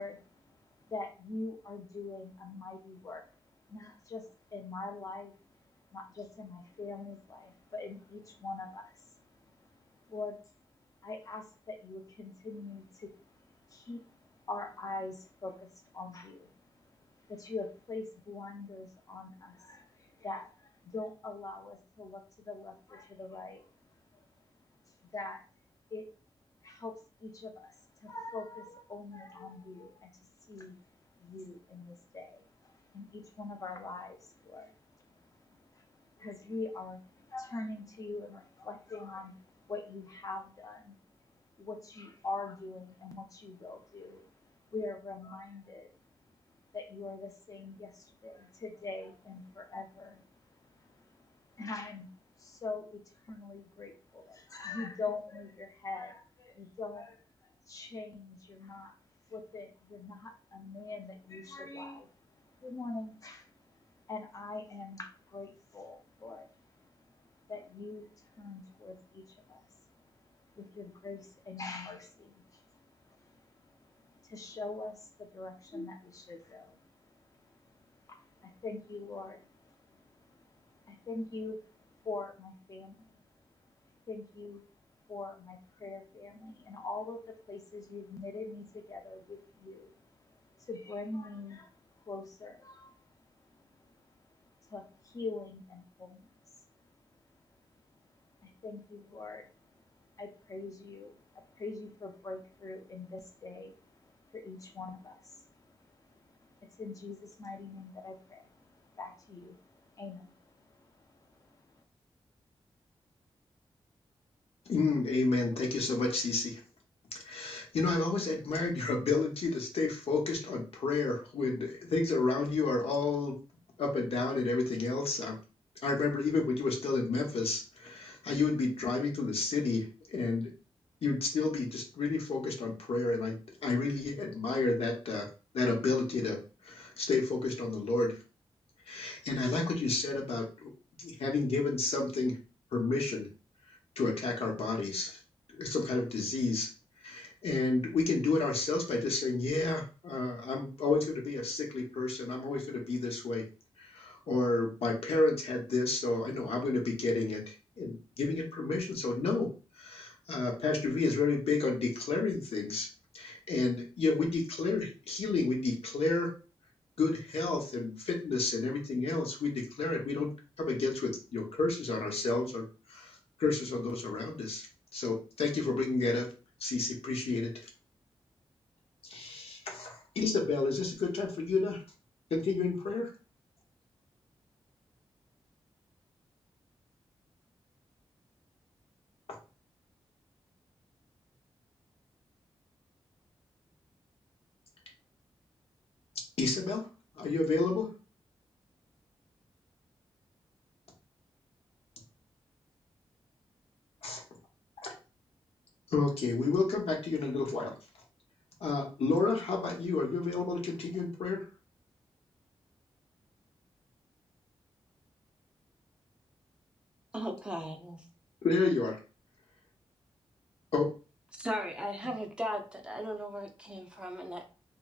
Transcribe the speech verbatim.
that you are doing a mighty work, not just in my life, not just in my family's life, but in each one of us. Lord, I ask that you would continue to keep our eyes focused on you, that you have placed blinders on us that don't allow us to look to the left or to the right, that it helps each of us to focus only on you and to see you in this day, in each one of our lives, Lord. Because we are turning to you and reflecting on what you have done, what you are doing, and what you will do. We are reminded that you are the same yesterday, today, and forever. And I am so eternally grateful that you don't move your head, you don't change, you're not flippant, you're not a man that you should lie. Good morning. And I am grateful, Lord, that you turn towards each of us with your grace and your mercy to show us the direction that we should go. I thank you, Lord. I thank you for my family. Thank you for my prayer family and all of the places you've knitted me together with you to bring me closer to healing and wholeness. I thank you, Lord. I praise you. I praise you for breakthrough in this day for each one of us. It's in Jesus' mighty name that I pray. Back to you. Amen. Mm, amen. Thank you so much, Cece. You know, I've always admired your ability to stay focused on prayer when things around you are all up and down and everything else. Uh, I remember even when you were still in Memphis, how you would be driving through the city and you'd still be just really focused on prayer. And I, I really admire that, uh, that ability to stay focused on the Lord. And I like what you said about having given something permission to attack our bodies, some kind of disease. And we can do it ourselves by just saying, yeah, uh, I'm always going to be a sickly person. I'm always going to be this way. Or my parents had this, so I know I'm going to be getting it, and giving it permission. So no, uh, Pastor V is very big on declaring things. And you know, we declare healing, we declare good health and fitness and everything else. We declare it. We don't come against with you know curses on ourselves or curses on those around us. So thank you for bringing that up, Cece. Appreciate it. Isabel, is this a good time for you to continue in prayer? Isabel, are you available? Okay, we will come back to you in a little while. Uh, Laura, how about you? Are you available to continue in prayer? Okay. There you are. Oh. Sorry, I have a dog that I don't know where it came from, and I,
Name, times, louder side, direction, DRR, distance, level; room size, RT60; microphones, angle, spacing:
voice 1, 0.0-3.3 3.7-5.3 5.9-10.4 11.0-23.7 24.1-24.3 25.0-25.4 25.9-26.1 26.6-30.1 30.4-30.9 31.2-41.0 41.6-45.9 46.7-52.1 52.4-57.2 57.7-59.0 59.3-83.1 84.1-84.6 85.0-93.0 93.4-94.0 94.4-96.3 98.4-99.6 99.9-111.8, left 3 dB, 35° left, 5 dB, 0.5 m, -44 dB
voice 2, 114.7-116.6 117.1-123.4 123.8-125.4 125.8-130.5 131.0-135.3 135.5-136.4 136.6-138.2 138.9-140.7 141.0-142.4 142.7-143.3 144.0-145.2 145.5-146.7 147.0-153.4 153.8-159.5 159.8-162.9 163.1-166.3 167.0-170.3 170.6-174.7 174.9-176.3 176.6-177.5 179.0-181.8 182.3-183.1 189.3-189.4 196.4-196.9 197.1-197.9 204.0-204.2 204.8-204.9 205.9-207.7 208.6-211.4 218.4-219.0 220.7-220.9, left 3 dB, 85° left, 0 dB, 0.8 m, -31 dB
voice 3, 217.1-218.0 221.4-224.4, equal, 10° right, 3 dB, 0.5 m, -37 dB
3.0 x 2.7 x 2.3 m, 0.34 s
wide cardioid pair, 130°, 10 cm